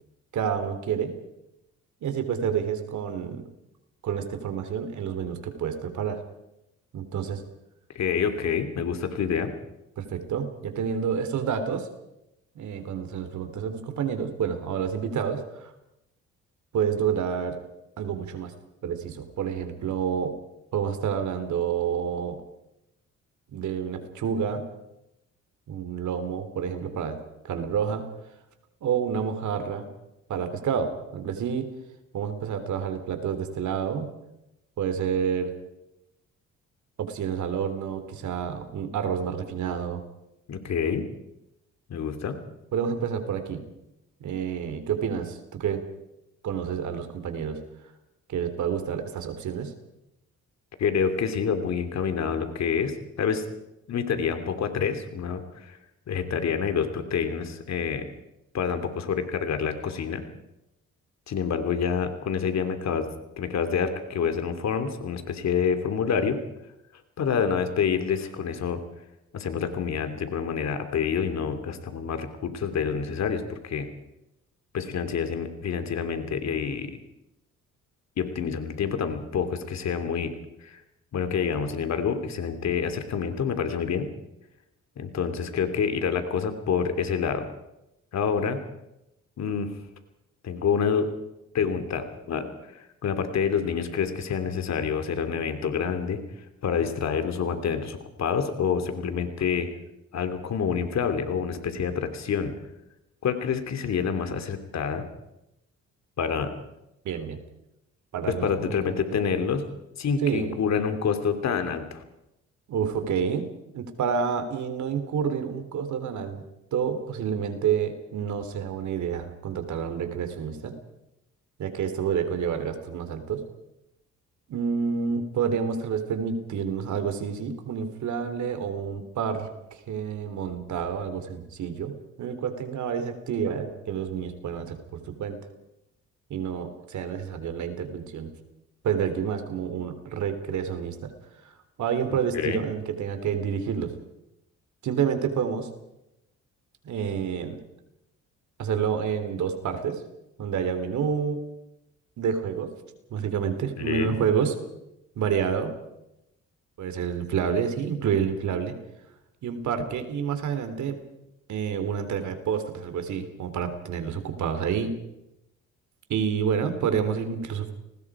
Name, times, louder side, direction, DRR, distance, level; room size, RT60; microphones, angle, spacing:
voice 1, 0.3-1.1 2.0-3.4 4.0-6.2 6.9-7.4 10.0-11.9 12.6-15.7 16.7-17.6 18.0-18.5 18.8-20.3 20.7-22.4 23.5-24.6 25.7-27.2 27.4-28.0 28.8-29.9 30.3-31.7 32.1-34.1 34.8-35.5 37.0-40.0 42.7-43.6 44.2-45.8 46.4-47.6 48.3-49.7 107.1-107.4 108.1-108.5 109.1-109.3 110.2-110.5 112.7-113.5 113.7-116.4 116.7-120.7 121.6-123.4 124.5-131.9 132.2-135.4 136.3-138.3 138.8-141.1 141.4-141.5 141.8-143.9 144.8-145.7 146.8-147.6 148.6-150.0 150.4-151.4 152.2-152.7 153.1-154.5 155.2-155.7 156.8-158.7 159.4-161.0 161.5-165.0 166.1-167.7, right 7 dB, 70° right, 8 dB, 3.5 m, -28 dB
voice 2, 7.9-9.5 40.5-41.1 41.9-42.4 50.8-53.4 53.9-55.8 56.1-58.1 58.5-60.2 61.3-63.1 63.4-66.4 67.2-68.8 69.3-73.9 74.7-76.9 78.2-80.3 80.6-80.8 81.1-84.1 85.0-87.5 88.1-88.6 89.4-89.8 90.4-91.1 91.5-96.2 96.6-99.7 100.1-102.5 103.2-105.0 106.2-106.5 108.3-109.6 110.0-112.0 142.1-142.6 153.8-154.1, left 6 dB, 60° left, 8 dB, 2.9 m, -27 dB
30.0 x 20.0 x 5.0 m, 0.89 s
cardioid pair, 90°, 30 cm